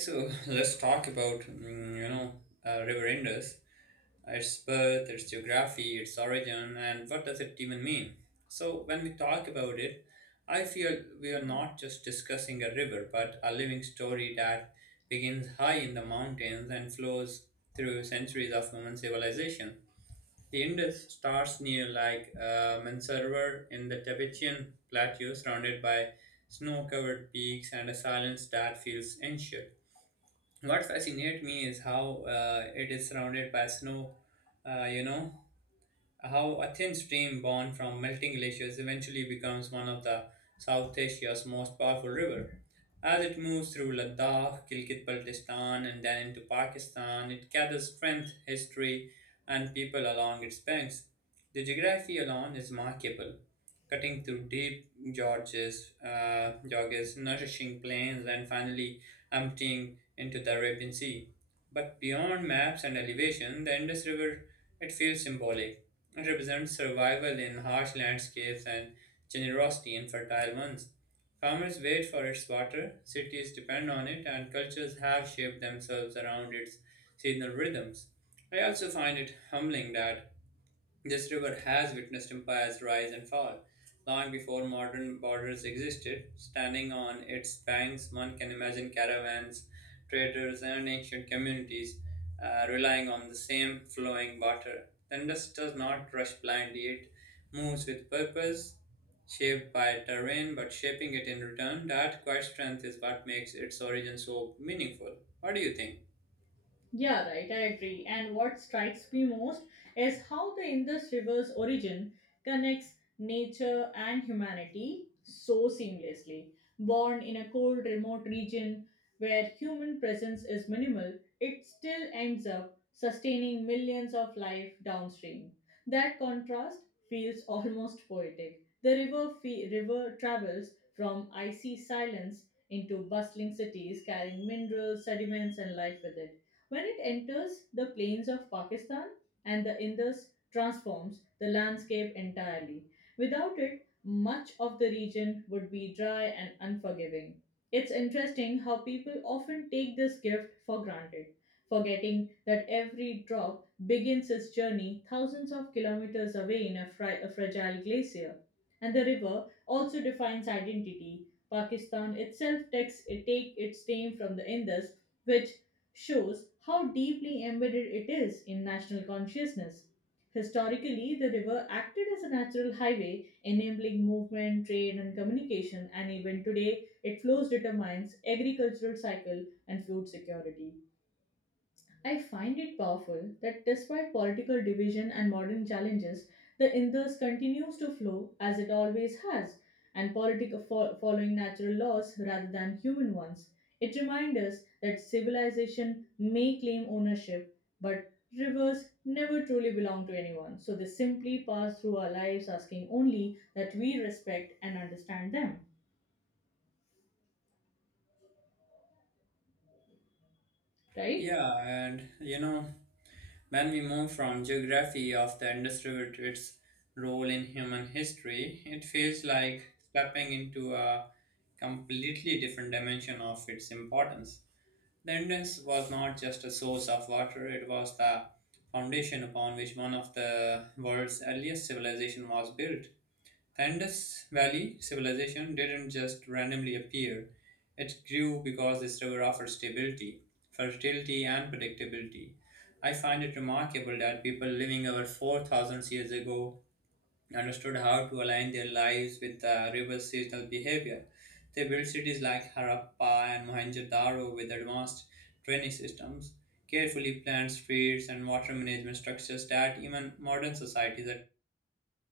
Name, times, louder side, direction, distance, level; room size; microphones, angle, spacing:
voice 1, 0.0-2.3 2.6-3.5 4.2-8.1 8.5-14.7 15.1-17.4 17.8-19.7 20.5-26.1 26.6-29.6 30.6-34.1 34.6-35.3 36.2-40.3 40.7-42.5 43.0-49.0 49.5-51.0 51.5-53.3 53.9-59.9 60.2-61.2 61.7-64.4 64.8-65.7 66.1-68.9 69.3-70.8 71.4-76.6 77.2-78.0 78.5-80.3 81.0-83.6 84.1-91.9 92.4-94.8 95.1-98.7 99.3-105.2 105.4-106.0 211.2-212.7 213.1-216.5 217.0-219.7 219.9-221.1 221.6-224.4 225.0-228.3 228.7-232.9 233.6-237.2 237.8-240.1 240.6-246.5 247.3-256.3 256.7-261.1, right 3 dB, 55° right, 2.5 m, -34 dB
voice 2, 106.9-112.1 112.4-112.9 113.2-115.0 115.3-116.4 116.8-118.8 119.2-121.1 121.4-122.6 123.0-125.5 125.9-126.8 127.1-128.5 128.8-130.7 131.0-132.3 132.7-136.3 136.7-139.1 139.4-140.2 140.5-141.1 141.4-142.8 143.2-143.7 144.0-147.3 147.7-151.2 151.7-158.3 158.8-161.2 161.5-164.9 165.3-165.5 166.0-169.8 170.3-180.7 182.0-189.5 189.9-193.4 193.8-197.4 197.8-198.0 198.3-205.6 210.9-211.3, left 2 dB, 40° left, 1.9 m, -34 dB
9.5 x 8.4 x 3.9 m
head